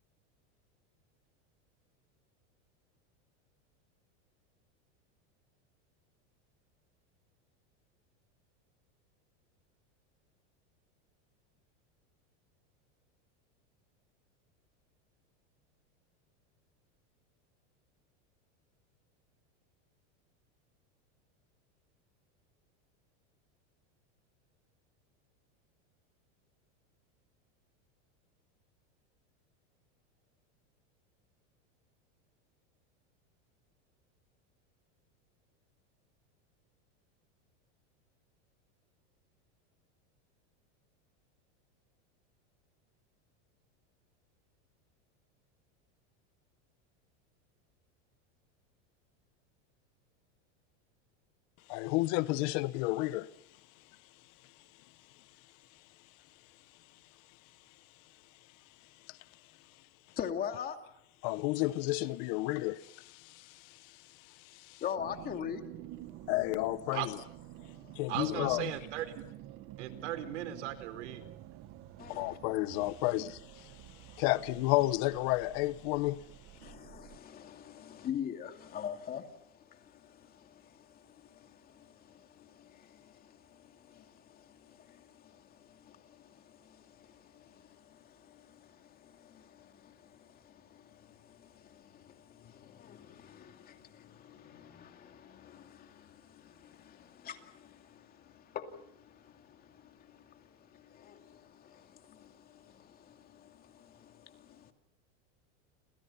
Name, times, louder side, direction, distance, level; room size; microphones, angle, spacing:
voice 1, 51.7-53.3 61.2-63.9 64.5-64.8 66.3-67.2 68.0-68.7 72.1-73.7 74.2-76.2, left 19 dB, 45° left, 1.0 m, -31 dB
voice 2, 60.2-60.8 64.8-65.6 67.8-68.2 72.0-72.4 76.6-104.7, left 8 dB, 25° left, 2.5 m, -45 dB
sound 1, 65.0-77.2, right 14 dB, 40° right, 1.8 m, -49 dB
voice 3, 68.1-69.2 69.8-71.2, right 12 dB, 80° right, 4.3 m, -37 dB
29.5 x 28.5 x 5.8 m
supercardioid pair, 160°, 35 cm